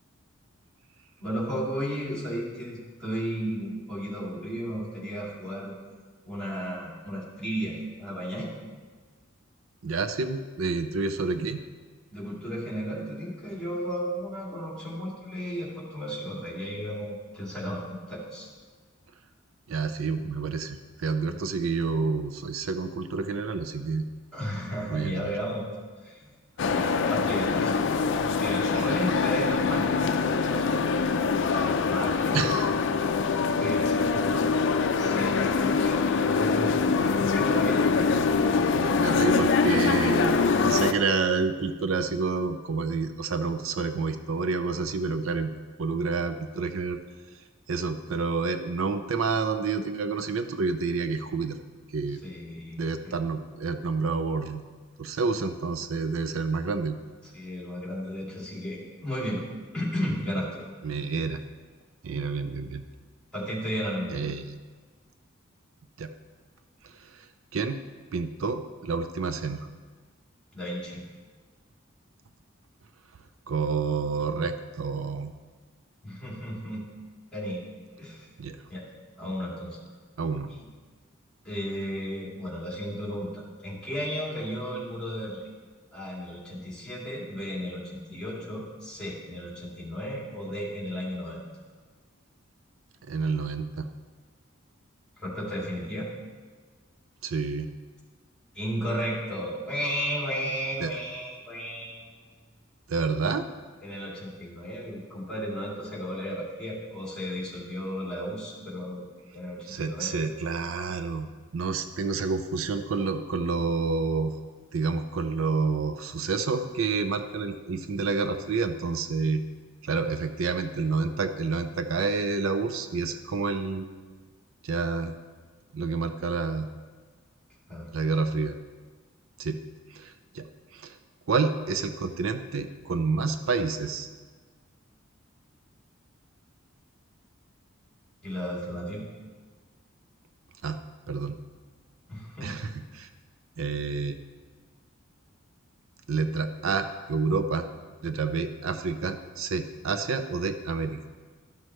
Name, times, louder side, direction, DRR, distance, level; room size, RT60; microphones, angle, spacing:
voice 1, 1.2-5.8 6.2-8.5 12.1-18.5 21.2-21.4 24.3-25.7 26.0-26.3 26.7-27.7 28.3-30.8 31.5-32.4 33.5-34.5 35.0-37.8 52.2-53.1 57.3-59.4 59.7-60.6 63.3-64.2 70.5-71.0 76.0-76.8 77.3-77.6 78.0-78.3 78.7-78.8 79.2-79.8 80.5-80.6 81.4-85.4 85.9-91.4 95.2-96.1 98.5-102.1 103.8-110.1 119.9-120.1 127.7-127.9 138.2-139.0 142.1-142.5, equal, 5° left, -6 dB, 2.3 m, -34 dB
voice 2, 9.8-11.6 19.7-24.1 24.9-25.3 28.7-28.9 32.3-32.7 38.1-38.4 38.8-45.5 45.8-47.0 47.7-51.6 51.9-52.2 52.8-54.6 55.0-57.0 60.8-61.4 62.0-62.8 64.1-64.5 66.0-66.1 66.8-67.2 67.5-67.8 68.1-69.6 73.5-75.3 78.4-78.6 80.2-80.5 93.1-93.9 97.2-97.7 100.8-100.9 102.9-103.4 109.7-114.3 114.7-119.4 119.8-123.9 124.6-125.1 125.7-126.7 127.9-128.5 129.4-129.6 129.9-130.5 130.7-131.0 131.3-134.1 140.6-140.8 141.1-141.4 142.4-143.1 143.6-144.2 146.1-147.7 148.0-151.0, right 4 dB, 90° right, 8 dB, 0.5 m, -29 dB
sound 1, 26.6-40.9, left 4 dB, 65° left, 0.4 m, -24 dB
13.0 x 6.3 x 3.1 m, 1.5 s
head